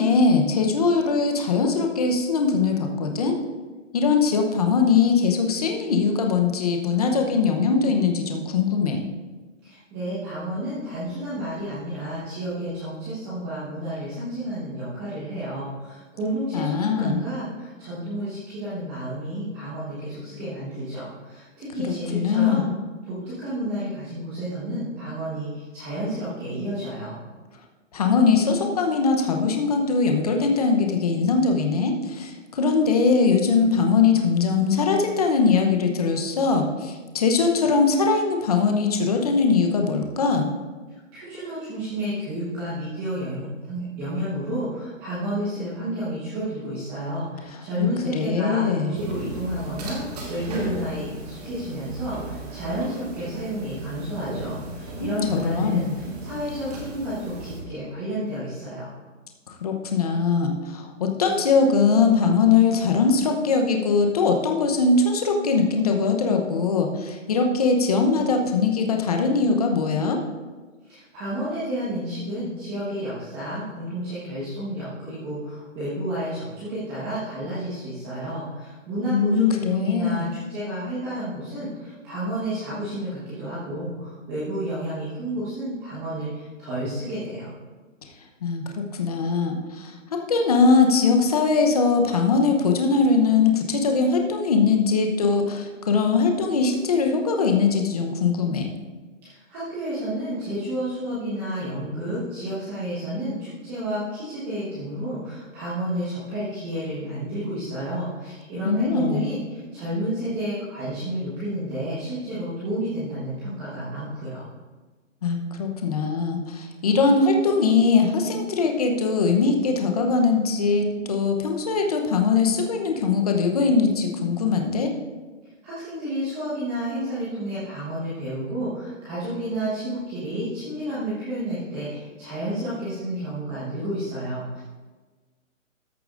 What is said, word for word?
네, 제주어를 자연스럽게 쓰는 분을 봤거든. 이런 지역 방언이 계속 쓰이는 이유가 뭔지 문화적인 영향도 있는지 좀 궁금해. 네, 방언은 단순한 말이 아니라 지역의 정체성과 문화를 상징하는 역할을 해요. 공동체 아, 소속감과 전통을 지키려는 마음이 방언을 계속 쓰게 만들죠. 특히 제주처럼 그렇구나. 독특한 문화를 가진 곳에서는 방언이 자연스럽게 이어져요. 방언이 소속감이나 자부심감도 연결된다는 게 되게 인상적이네. 그런데 요즘 방언이 점점 사라진다는 이야기를 들었어. 제주어처럼 살아있는 방언이 줄어드는 이유가 뭘까? 표준어 중심의 교육과 미디어 영- 영향으로 방언을 쓰는 환경이 줄어들고 있어요. 아, 젊은 세대가 그래. 도시로 이동하거나 외교 문화에 익숙해지면서 자연스럽게 사용이 감소하죠. 이런 변화는 저런. 사회적 흐름과도 깊게 관련되어 있어요. 그렇구나. 어떤 지역은 방언을 자랑스럽게 여기고 또 어떤 곳은 촌스럽게 느낀다고 하더라고. 이렇게 지역마다 분위기가 다른 이유가 뭐야? 방언에 대한 인식은 지역의 역사, 공동체 결속력, 그리고 외부와의 접촉에 따라 달라질 수 있어요. 문화 음, 보존 운동이나 그래. 축제가 활발한 곳은 방언에 자부심을 갖기도 하고, 외부 영향이 큰 곳은 방언을 덜 쓰게 돼요. 아, 그렇구나. 학교나 지역 사회에서 방언을 보존하려는 구체적인 활동이 있는지 또 그런 활동이 실제로 효과가 있는지도 좀 궁금해. 학교에서는 제주어 수업이나 연극, 지역사회에서는 축제와 퀴즈 대회 등으로 방언을 접할 기회를 만들고 있어요. 이런 어. 활동들이 젊은 세대의 관심을 높이는데 실제로 도움이 된다는 평가가 많고요. 아, 그렇구나. 이런 활동이 학생들에게도 의미 있게 다가가는지 또 평소에도 방언을 쓰고 있는 경우가 늘고 있는지 궁금한데? 학생들이 수업이나 행사를 통해 방언을 배우고 가족이나 친구끼리 친밀함을 표현할 때 자연스럽게 쓰는 경우가 늘고 있어요.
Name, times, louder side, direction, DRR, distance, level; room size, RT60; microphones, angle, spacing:
voice 1, 0.0-3.4 3.9-9.0 16.5-17.2 21.8-22.7 27.9-40.5 47.8-48.9 55.0-55.9 59.6-70.2 79.1-80.3 88.4-89.9 90.3-98.7 108.6-109.3 115.2-124.9, left 4 dB, 30° left, 3 dB, 0.8 m, -21 dB
voice 2, 9.6-22.7 23.0-27.2 40.9-58.9 70.8-87.5 99.2-109.4 109.7-114.4 125.6-134.6, right 1 dB, 10° right, -10 dB, 1.2 m, -31 dB
sound 1, 48.9-57.6, right 2 dB, 30° right, 1.6 m, -36 dB
13.5 x 6.8 x 2.5 m, 1.3 s
hypercardioid pair, 170°, 38 cm